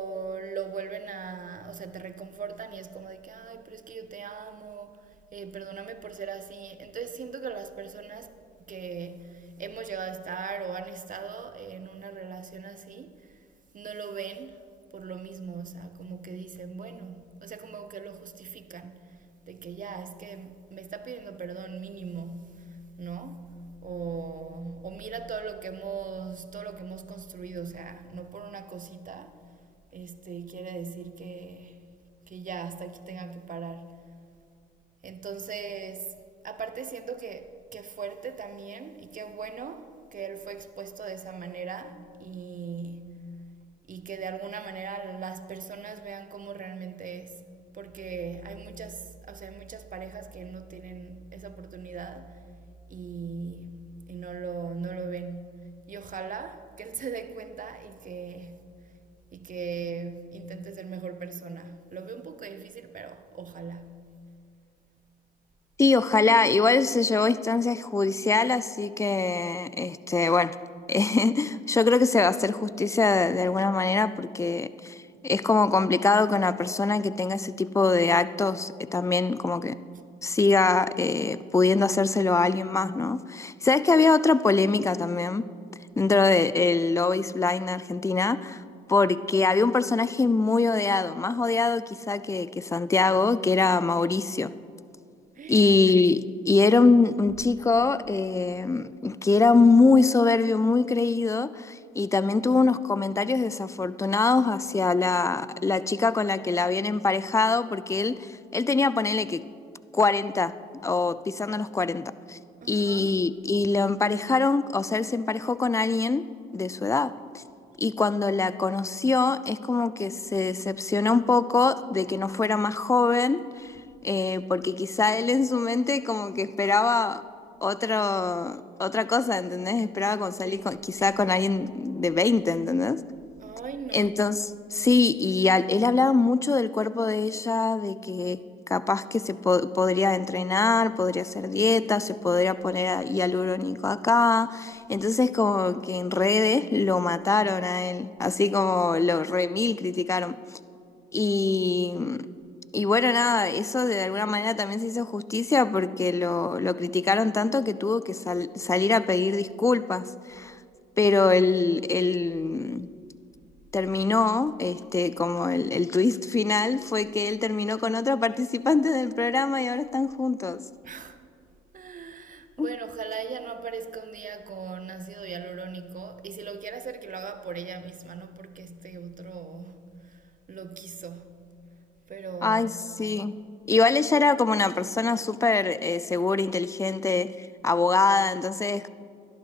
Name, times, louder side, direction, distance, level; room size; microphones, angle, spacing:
voice 1, 0.0-8.4 8.7-13.4 13.7-14.6 14.9-19.2 19.5-29.4 29.9-32.0 32.3-34.1 35.0-36.1 36.4-43.4 43.9-47.4 47.7-52.4 52.9-58.8 59.3-64.2 70.2-70.4 94.0-94.1 95.4-95.7 112.6-113.2 130.4-130.8 133.4-134.1 170.8-171.2 171.7-181.6 182.1-183.1, right 5 dB, 40° right, 0.9 m, -39 dB
voice 2, 65.8-70.5 70.9-79.8 80.2-85.4 86.0-88.6 88.9-94.5 95.5-109.4 109.9-110.5 110.8-112.4 112.7-116.2 116.5-117.4 117.8-123.8 124.0-127.2 127.6-133.0 133.9-138.4 138.7-150.4 151.1-152.3 152.7-160.6 161.0-162.9 163.7-170.6 172.6-172.7 182.4-182.7 183.0-183.4 183.7-188.9, left 3 dB, 15° left, 0.4 m, -24 dB
12.5 x 11.5 x 4.1 m
supercardioid pair, 65°, 21 cm